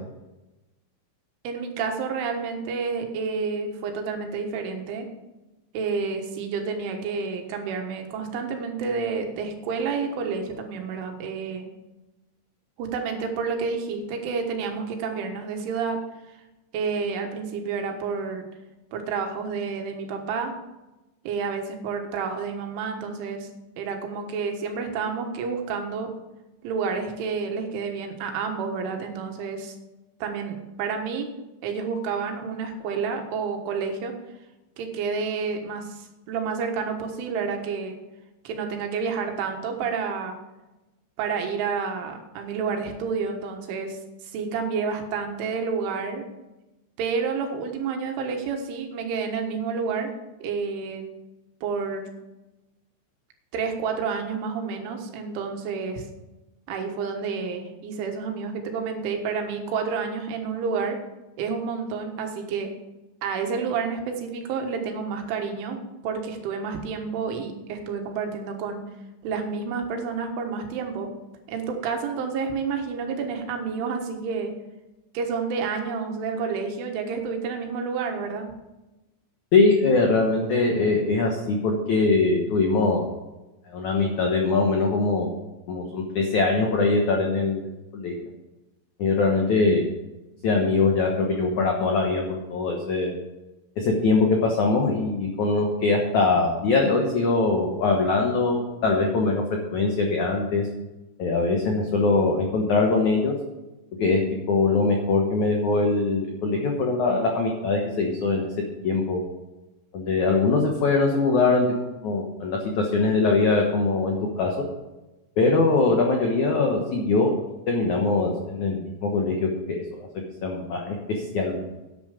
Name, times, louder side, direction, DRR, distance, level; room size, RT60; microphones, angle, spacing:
voice 1, 1.5-5.1 5.7-11.7 12.8-16.0 16.7-18.4 18.9-20.5 21.3-23.5 23.8-26.1 26.6-29.8 30.2-31.3 31.6-34.1 34.8-38.0 38.5-40.3 41.2-46.3 47.0-50.1 50.4-51.1 51.6-52.1 53.5-56.1 56.7-61.0 61.4-62.7 63.2-65.8 66.0-68.8 69.2-71.1 71.5-74.5 75.1-78.5, right 5 dB, 80° right, 4 dB, 3.9 m, -29 dB
voice 2, 79.5-83.1 83.7-85.3 85.7-87.6 87.9-88.1 89.0-89.9 90.4-93.1 93.8-99.4 99.7-100.7 101.2-103.4 104.0-108.5 108.8-109.2 109.9-111.8 112.0-114.5 115.4-117.3 117.7-120.1 120.4-121.6, left 3 dB, 85° left, 1 dB, 1.7 m, -22 dB
10.5 x 9.4 x 5.1 m, 1.0 s
omnidirectional pair, 5.6 m